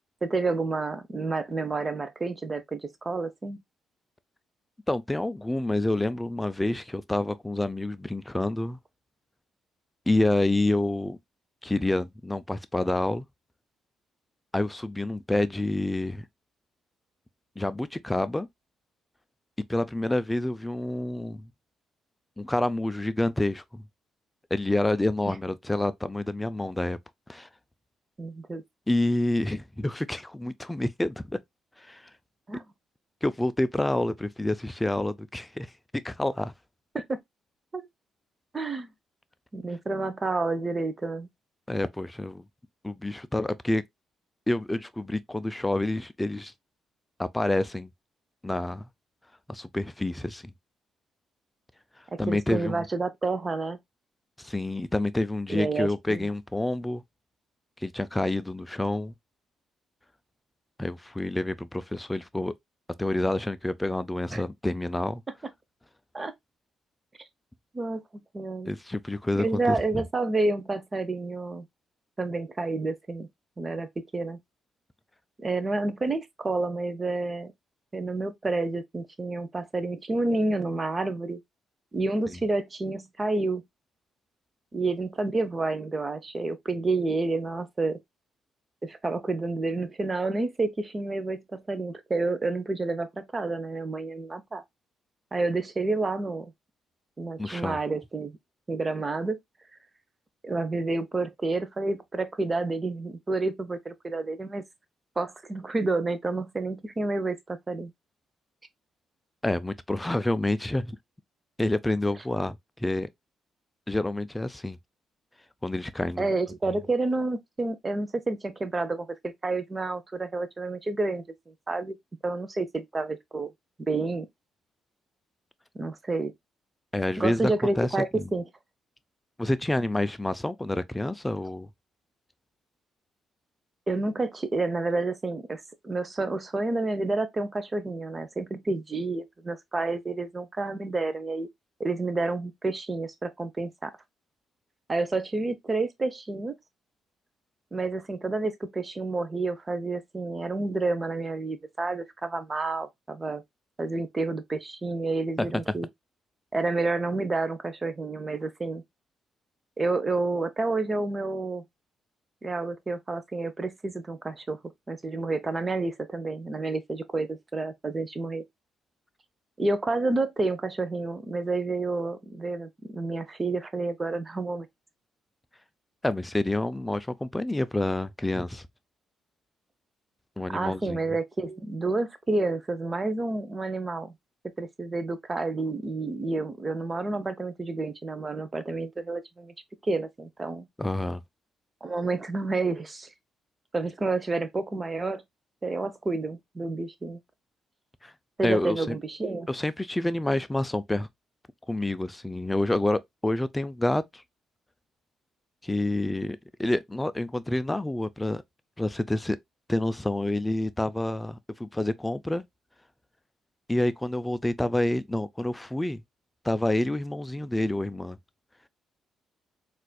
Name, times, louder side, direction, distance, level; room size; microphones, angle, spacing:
voice 1, 0.2-3.6 28.2-28.6 32.5-32.6 36.9-37.2 37.7-37.9 38.5-38.9 39.5-41.3 52.1-53.8 55.5-56.3 64.3-64.4 66.1-66.3 67.7-68.0 68.3-68.7 69.4-71.7 72.2-73.3 73.6-74.4 75.4-77.5 77.9-81.4 81.9-83.6 84.7-88.0 88.8-94.6 95.3-96.5 97.2-98.4 98.7-99.4 100.4-104.6 105.2-107.9 116.2-122.0 122.2-123.5 123.9-124.3 125.7-126.3 127.2-128.4 133.9-141.5 141.8-143.9 144.9-146.6 147.7-153.4 153.8-155.9 156.5-158.8 159.8-161.6 162.4-164.6 164.9-168.4 169.6-174.7 180.5-184.1 184.6-189.5 189.8-190.7 191.8-193.1 193.7-195.2 195.6-197.2 198.4-199.5, right 3 dB, 30° right, 0.6 m, -29 dB
voice 2, 4.9-8.8 10.1-11.2 11.6-13.2 14.5-16.2 17.6-18.5 19.7-21.5 22.4-23.8 24.5-27.0 27.3-27.5 28.9-31.4 31.8-32.1 33.2-36.5 41.7-42.4 42.8-43.8 44.5-46.5 47.2-47.9 48.4-48.9 49.5-50.4 52.2-52.8 54.4-57.0 57.8-59.1 60.8-62.5 63.0-65.2 68.7-70.0 97.4-97.8 109.4-111.0 111.6-113.1 113.9-114.8 115.6-116.3 116.6-116.8 126.9-128.3 129.4-131.7 155.4-155.6 176.0-178.7 180.4-181.0 190.8-191.2 198.0-198.1 198.4-199.0 199.5-201.1 201.7-204.2 205.6-208.4 208.8-209.4 209.7-212.4 213.7-216.0 216.4-218.2, left 1 dB, 10° left, 0.4 m, -28 dB
4.1 x 2.5 x 2.2 m
cardioid pair, 70°, 0 cm